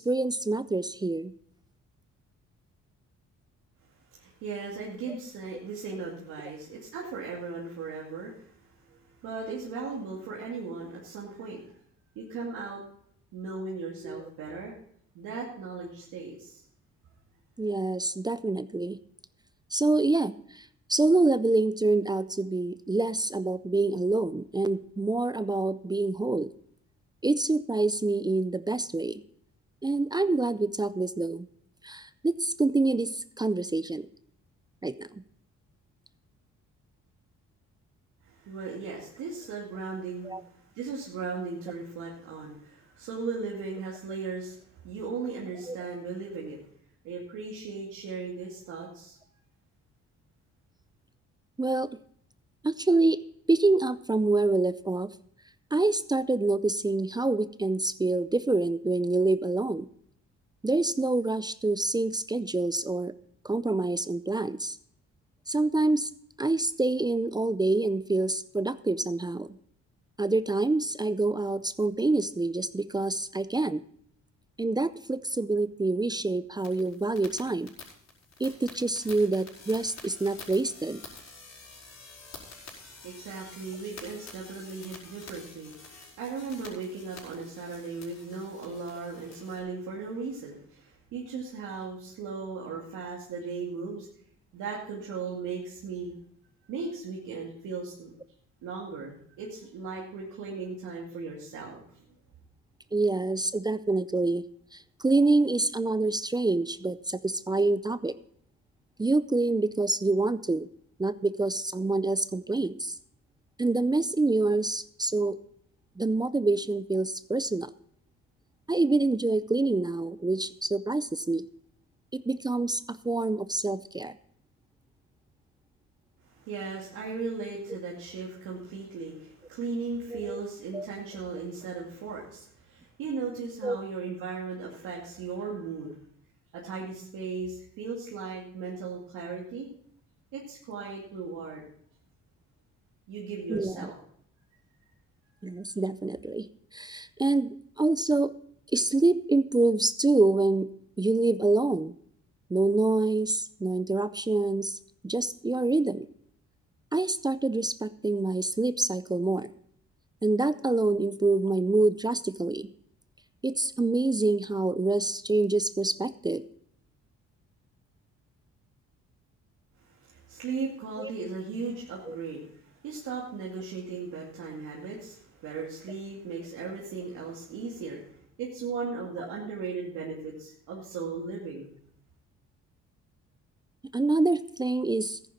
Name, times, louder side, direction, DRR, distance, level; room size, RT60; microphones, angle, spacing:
voice 1, 0.0-1.3 14.0-14.2 17.6-19.0 19.7-26.5 27.2-29.2 29.8-31.5 31.8-34.1 34.8-35.1 40.2-40.4 45.7-45.8 51.6-52.0 52.6-55.1 55.7-59.9 60.6-63.1 63.4-64.8 65.5-66.1 66.4-69.6 70.2-73.8 74.6-77.7 78.4-81.0 102.9-104.4 104.7-108.1 109.0-110.7 111.0-113.0 113.6-115.4 116.0-117.7 118.7-121.4 122.1-124.1 130.1-130.4 130.7-130.9 133.6-133.8 143.5-143.9 145.4-146.5 146.7-148.4 148.7-150.7 151.0-151.9 152.5-154.8 155.0-156.1 156.9-159.5 160.2-162.7 163.4-166.4 171.0-171.1 172.1-172.2 183.9-185.2, right 2 dB, 15° right, 15 dB, 0.4 m, -26 dB
voice 2, 4.1-11.7 12.2-12.8 13.3-14.7 15.1-16.6 38.2-44.6 44.8-46.6 47.0-49.2 83.0-94.1 94.5-96.1 96.7-98.1 98.6-102.0 126.3-136.0 136.5-139.7 140.3-141.7 143.1-144.0 170.0-181.7, right 4 dB, 90° right, -4 dB, 2.4 m, -37 dB
sound 1, 76.6-89.6, left 3 dB, 60° left, 4.8 m, -49 dB
14.0 x 10.5 x 4.2 m, 0.64 s
cardioid pair, 90°, 30 cm